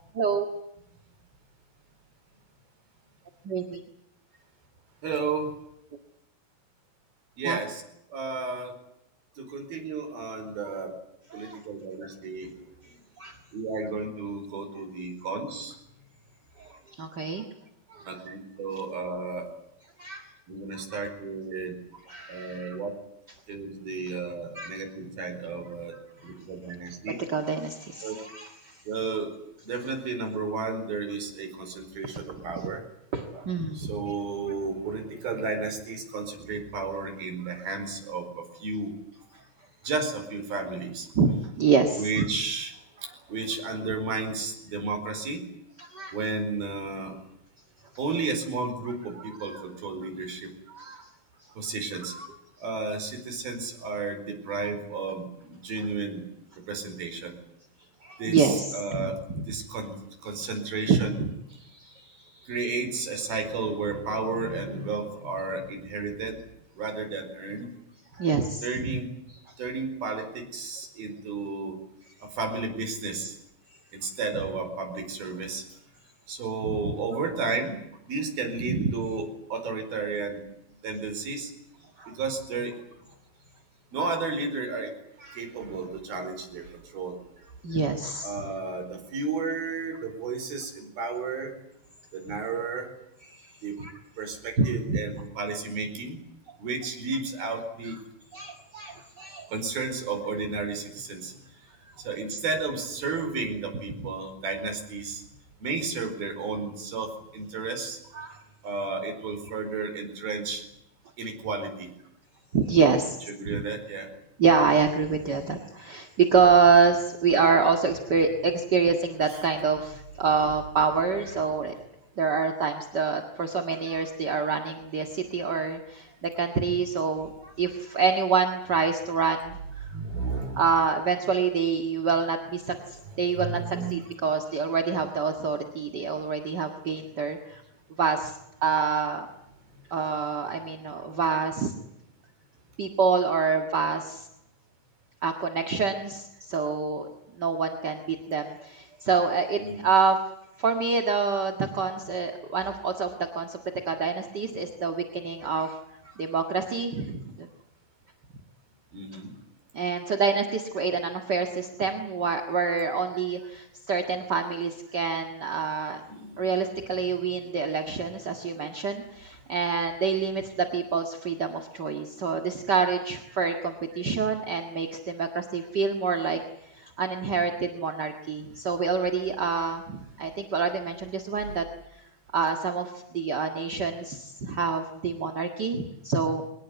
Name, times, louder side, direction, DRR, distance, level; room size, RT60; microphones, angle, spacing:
voice 1, 0.1-0.5 3.4-3.8 7.4-7.6 11.3-11.6 13.2-13.3 16.6-17.5 17.9-18.3 20.0-20.2 20.9-21.1 22.1-22.8 24.5-24.7 26.2-26.3 27.3-28.8 32.1-32.7 33.1-33.9 41.1-42.2 45.8-46.1 49.1-49.6 50.7-51.1 52.1-52.3 58.0-59.4 60.9-61.3 61.7-62.3 68.1-68.6 76.6-76.9 78.7-78.9 82.0-82.1 85.2-85.4 87.6-88.5 92.3-92.4 93.3-93.5 93.8-93.9 94.6-95.0 98.3-99.5 108.1-108.4 112.5-113.2 113.4-113.6 114.4-121.7 122.2-129.9 130.6-133.6 133.9-137.6 138.0-138.4 138.6-139.3 139.9-141.7 142.8-144.3 145.2-147.1 147.4-150.2 150.6-153.6 153.8-155.8 156.0-157.5 159.7-166.0 166.4-176.4 176.7-181.6 181.9-182.0 182.3-186.4, right 5 dB, 40° right, 5 dB, 1.6 m, -26 dB
voice 2, 5.0-5.5 7.4-7.8 8.1-8.8 9.4-10.9 11.3-12.5 13.5-15.7 18.1-19.5 20.5-21.8 22.3-22.9 23.5-25.9 26.2-27.2 28.0-28.1 28.9-29.3 29.6-32.8 33.7-38.9 39.8-41.1 41.9-42.7 43.0-45.4 46.1-47.2 48.0-50.5 51.6-52.1 52.6-56.2 56.7-57.4 58.2-59.2 59.5-60.0 60.2-61.2 62.5-66.4 66.8-67.7 68.6-69.1 69.6-71.8 72.2-73.4 73.9-75.6 76.3-80.4 80.8-81.5 82.1-82.8 83.9-85.0 85.4-87.2 88.2-91.5 92.1-92.9 93.6-93.8 94.2-96.2 96.6-98.0 99.5-101.3 102.0-105.2 105.6-108.0 108.6-110.6 111.2-111.9 112.8-114.1 114.6-114.8 119.3-119.4 123.8-124.1 124.3-124.6 129.9-130.6 133.0-134.0 149.6-149.9 158.9-159.3 166.1-166.4 181.4-181.6, right 4 dB, 80° right, 6 dB, 6.6 m, -32 dB
24.5 x 20.0 x 9.4 m, 0.80 s
omnidirectional pair, 4.2 m